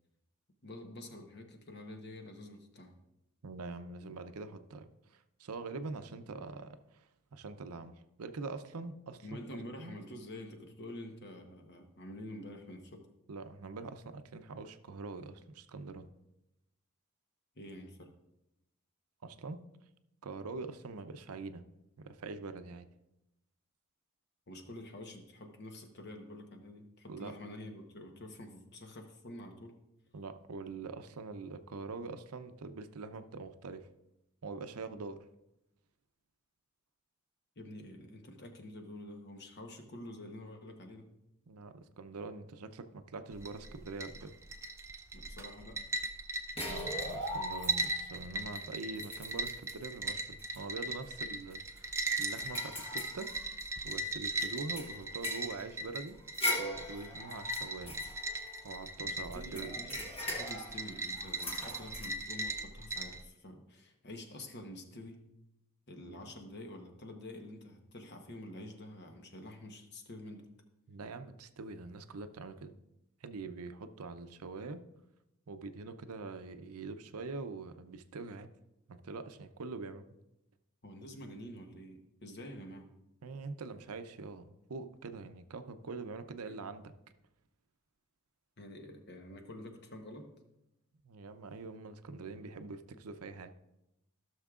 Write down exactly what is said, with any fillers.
ب- بصل والحاجات اللي بتقول عليها دي هي اللي هتظبط الطعم. لا يا عم، لازم بعد كده احط ايوه. بس هو غالبا عشان انت عشان انت اللي عامله غير كده، اصلا أما اصلا أنت امبارح اصلا. عملتوه إزاي؟ أنت كنت بتقولي أنت عاملينه امبارح من الصبح. لا، احنا امبارح اصلا اكلين حواوشي قهراوي اصلا، مش اسكندراني. إيه يعني الفرق؟ اصلا قهراوي اصلا ما بيبقاش في عجينه، بيبقى في عيش بلدي عادي. ومش كل الحواشي بتحط بنفس الطريقة اللي بقولك عليها دي، تحط لا اللحمة نية وت- وتفرم وتسخن في الفرن على طول. لا، وال اصلا القهراوي اصلا تتبيله اللحمه بتبقى مختلفه، هو مبيبقاش فيها خضار. يا ابني إيه، أنت متأكد من اللي بتقوله ده؟ هو مش حواوشي كله زي اللي أنا بقولك عليه ده؟ لا، اسكندراني، انت شكلك ما طلعتش برا اسكندريه قبل كده. بصراحة لأ. لا انا اسكندراني، بس انما في اي مكان برا اسكندريه مبيبقاش كده، هو بياخدوا نفس ال- اللحمه بتاعت الكفته، وبس بيفردوها وبيحطوها جوه عيش بلدي، و- ويحموها على الشوايه او على الطاسه او على أكيد الجريل. أكيد أكيد مستوي. أنت بتحط لحمة مفرومة وتحطها في ع- في عيش أصلا مستوي. العشر دقايق ولا التلات دقايق اللي أنت هتلحق فيهم العيش ده مش اللحمة مش هتستوي منك. لا يا عم تستوي، ده الناس كلها بتعمل كده عادي، بيحطوا على الشوايه وبيدهنوا كده يقلب شويه وبيستوي عادي، ما بتقلقش يعني، كله بيعمل. هو الناس مجانين ولا إيه؟ إزاي يا جماعة؟ يعني انت اللي مش عايش يا فوق كده، يعني الكوكب كله بيعملوا كده الا عندك. يعني يعني أنا كل ده كنت فاهم غلط؟ يا عم ايوه، هم الاسكندرانيين بيحبوا يفتكسوا في اي حاجه.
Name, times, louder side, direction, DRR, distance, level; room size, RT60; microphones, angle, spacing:
voice 1, 0.6-2.9 9.2-13.0 17.6-18.1 24.5-29.8 37.6-41.1 45.1-45.9 59.0-65.2 65.9-70.5 80.8-82.9 88.6-90.3, left 1 dB, 50° left, 4 dB, 1.0 m, -48 dB
voice 2, 3.4-9.4 9.8-10.0 13.3-16.1 19.2-19.6 20.2-21.6 22.0-22.9 27.1-27.3 30.1-33.9 34.4-35.2 41.5-44.3 46.5-51.9 52.2-53.3 53.8-56.2 56.6-58.1 58.6-59.8 66.1-66.3 70.9-72.7 73.2-74.8 75.5-78.5 78.9-80.0 83.2-86.9 91.0-93.5, right 3 dB, 85° right, 10 dB, 0.6 m, -44 dB
sound 1, 43.3-63.2, right 2 dB, 10° right, 0.4 m, -39 dB
sound 2, 46.6-48.1 48.6-48.7 49.0-49.8 50.4-50.6 51.0-51.1 51.5-53.9 54.4-58.9 59.3-62.1, left 1 dB, 25° left, 1.3 m, -40 dB
15.5 x 6.4 x 2.4 m, 0.90 s
head